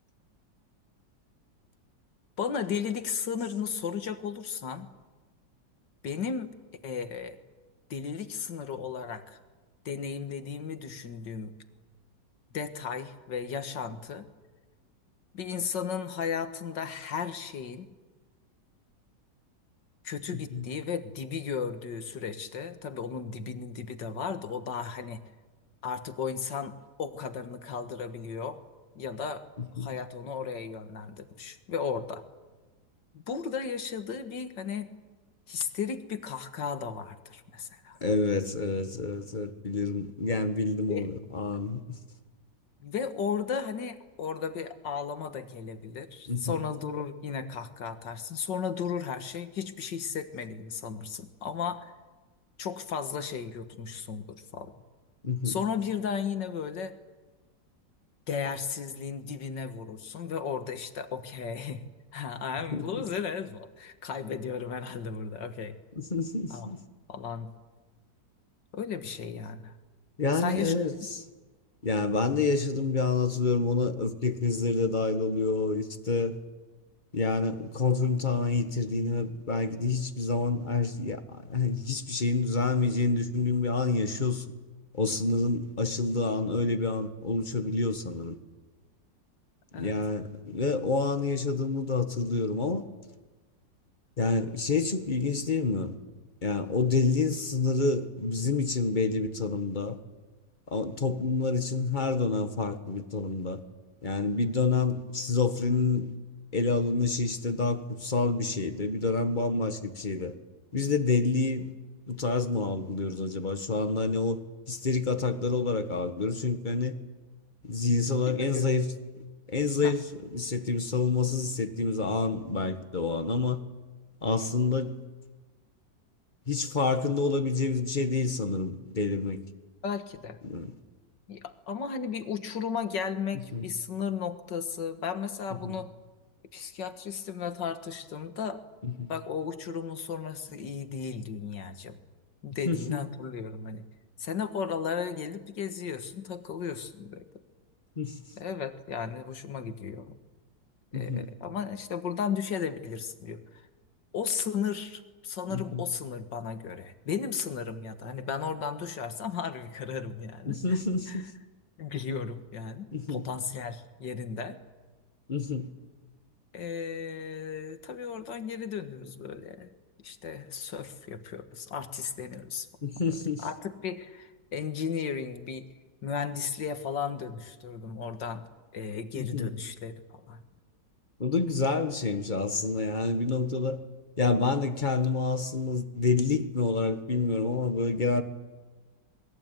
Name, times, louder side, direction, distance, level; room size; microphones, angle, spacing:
voice 1, 2.4-4.9 6.0-6.5 6.8-7.4 7.9-9.4 9.9-11.5 12.5-14.3 15.3-17.9 20.0-25.2 25.8-28.6 29.0-29.4 29.8-32.2 33.1-34.9 35.5-38.0 40.9-41.1 42.8-51.9 52.6-54.7 55.4-57.0 58.3-65.8 66.5-66.7 67.1-67.5 68.7-69.7 70.3-70.7 89.7-89.9 118.3-118.6 119.8-119.9 129.8-130.4 131.3-135.9 136.5-138.6 139.1-142.0 142.4-143.8 144.2-147.3 148.4-150.2 150.9-153.7 154.1-160.8 161.1-161.2 161.8-164.6 166.5-169.7 170.0-172.7 173.1-175.7 176.0-178.5 178.7-180.4, left 6 dB, 70° left, 2.1 m, -35 dB
voice 2, 20.3-20.6 29.6-29.9 38.0-42.0 46.3-46.6 55.2-55.5 62.7-62.9 66.0-66.8 70.2-71.2 71.8-76.4 77.1-81.2 81.5-84.4 84.9-88.4 89.7-92.9 94.2-95.9 96.4-100.0 100.7-103.6 104.0-106.1 106.5-110.3 110.7-111.7 112.1-114.4 114.7-117.0 117.6-118.9 119.5-123.6 124.2-124.9 126.5-129.4 130.4-130.7 133.5-133.6 135.6-135.7 138.8-139.1 142.6-143.0 148.0-148.1 150.9-151.3 155.5-155.8 160.5-161.2 162.9-163.2 165.3-165.7 172.8-173.4 179.2-179.5 181.2-183.8 184.2-188.2, left 4 dB, 25° left, 1.5 m, -28 dB
27.0 x 20.5 x 9.2 m
omnidirectional pair, 2.0 m